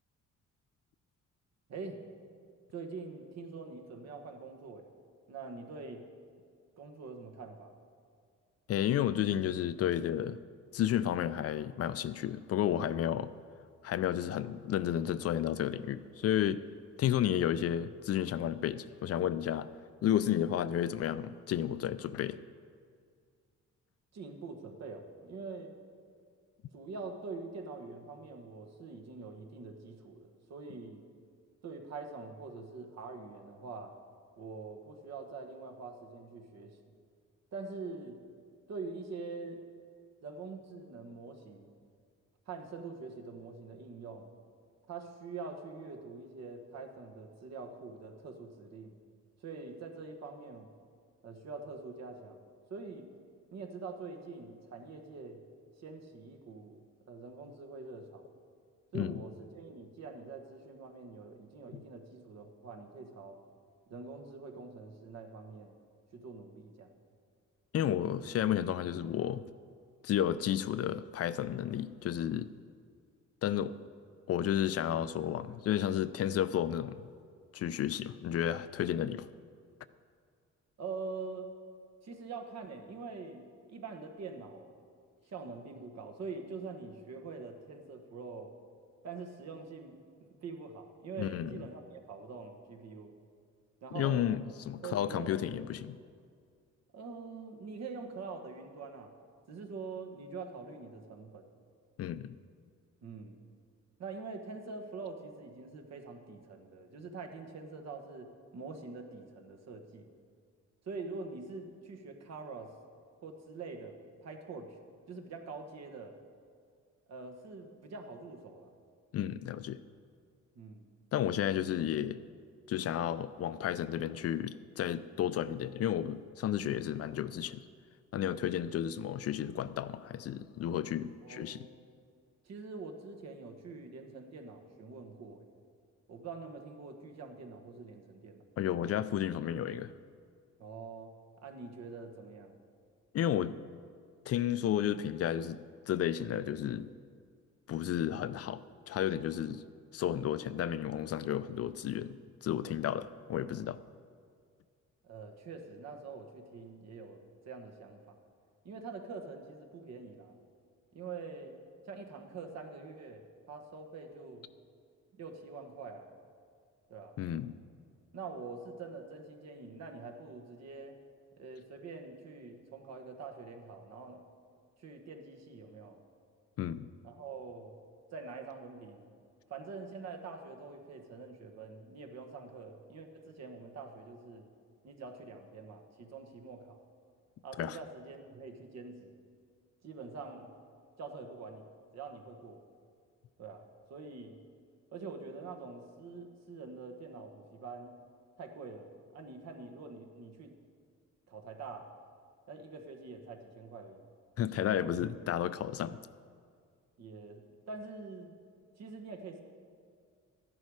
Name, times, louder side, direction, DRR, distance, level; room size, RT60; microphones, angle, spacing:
voice 1, 1.7-2.0 2.7-4.9 5.3-6.0 6.8-7.7 24.1-25.7 26.7-31.0 31.6-34.0 34.4-37.0 37.5-38.2 38.7-39.6 40.2-41.7 42.5-44.3 44.9-48.9 49.4-50.7 51.2-52.4 52.7-53.1 53.5-55.4 55.8-58.3 58.9-63.4 63.9-65.8 66.1-67.0 80.8-81.5 82.0-84.7 85.2-88.5 89.0-90.0 90.4-93.1 93.8-94.3 94.8-95.7 96.9-99.1 99.5-101.5 103.0-103.4 104.0-110.1 110.8-112.8 113.2-114.8 115.1-116.2 117.1-118.7 120.5-120.9 131.2-131.8 132.4-135.5 136.1-138.4 140.6-142.6 155.0-158.2 158.6-160.4 160.9-161.6 161.8-164.5 165.1-166.1 166.9-167.2 168.1-171.0 171.4-174.2 174.8-176.0 177.0-177.7 178.1-179.1 179.5-184.5 184.8-186.8 187.4-189.2 189.8-190.5 191.0-191.7 191.9-192.6 193.4-194.4 194.9-198.0 198.4-200.6 201.3-201.9 202.5-204.0 204.7-204.9 207.0-208.4 208.8-209.4, right 4 dB, 65° right, 4 dB, 1.3 m, -45 dB
voice 2, 8.7-10.4 10.7-13.3 13.8-16.6 17.0-19.7 20.0-22.4 58.9-59.1 61.7-61.8 67.7-69.5 70.0-72.5 73.4-73.7 74.3-77.1 77.5-79.3 91.2-91.5 93.9-96.0 102.0-102.3 119.1-119.8 121.1-122.2 122.7-127.6 128.1-131.6 138.6-139.9 143.1-143.6 144.3-145.6 145.9-146.9 147.7-148.6 148.9-149.6 149.9-152.2 152.4-153.8 167.2-167.6 176.6-176.9 187.6-187.8 204.4-206.0, left 10 dB, 55° left, 14 dB, 0.4 m, -32 dB
12.5 x 10.5 x 4.8 m, 2.1 s
cardioid pair, 135°, 29 cm